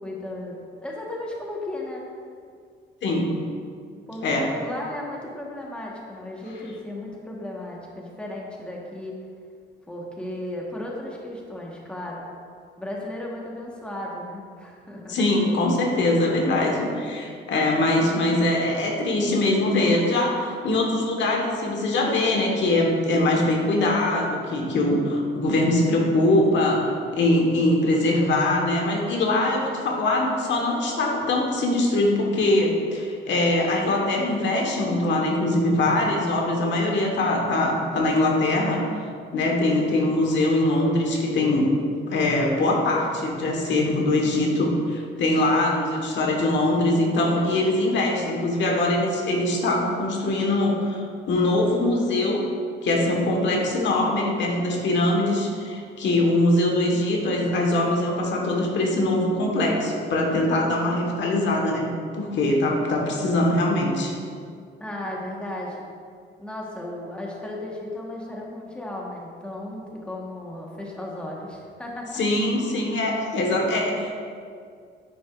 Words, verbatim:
Cuidando. Exatamente como aqui, né. Sim. Porque É. lá é muito problemático, né, o Egito em si é muito problemático, é diferente daqui, porque por outras questões, claro. O brasileiro é muito abençoado, né. Sim, com certeza, é verdade. É, mas mas é é triste mesmo ver. Já em outros lugares, assim, você já vê, né, que é é mais bem cuidado, que que o o governo se preocupa em em preservar, né, mas e lá eu vou te falar, só não está tão, assim, destruído porque, eh, a Inglaterra investe muito lá, né, inclusive várias obras, a maioria tá tá tá na Inglaterra, né, tem tem um museu em Londres que tem, eh, boa parte de acervo do Egito, tem lá o Museu de História de Londres, então e eles investem, inclusive agora eles eles estavam construindo um novo museu, que ia ser um complexo enorme ali perto das pirâmides, que o Museu do Egito, as as obras iam passar todas para esse novo complexo, pra tentar dar uma revitalizada, né, porque tá tá precisando realmente. Ah, é verdade. Nossa, o a história do Egito é uma história mundial, né, então não tem como fechar os olhos. Sim, sim, é, exa é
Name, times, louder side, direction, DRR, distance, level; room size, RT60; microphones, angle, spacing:
voice 1, 0.0-2.0 4.1-9.2 9.9-12.2 12.8-15.2 64.8-65.9 66.4-72.1, left 1 dB, 5° left, -3 dB, 1.2 m, -35 dB
voice 2, 15.1-38.8 39.3-41.7 42.1-52.4 52.8-61.9 62.1-64.1 72.1-74.1, left 1 dB, 70° left, -1 dB, 1.3 m, -22 dB
9.7 x 6.0 x 2.5 m, 2.2 s
cardioid pair, 90°, 20 cm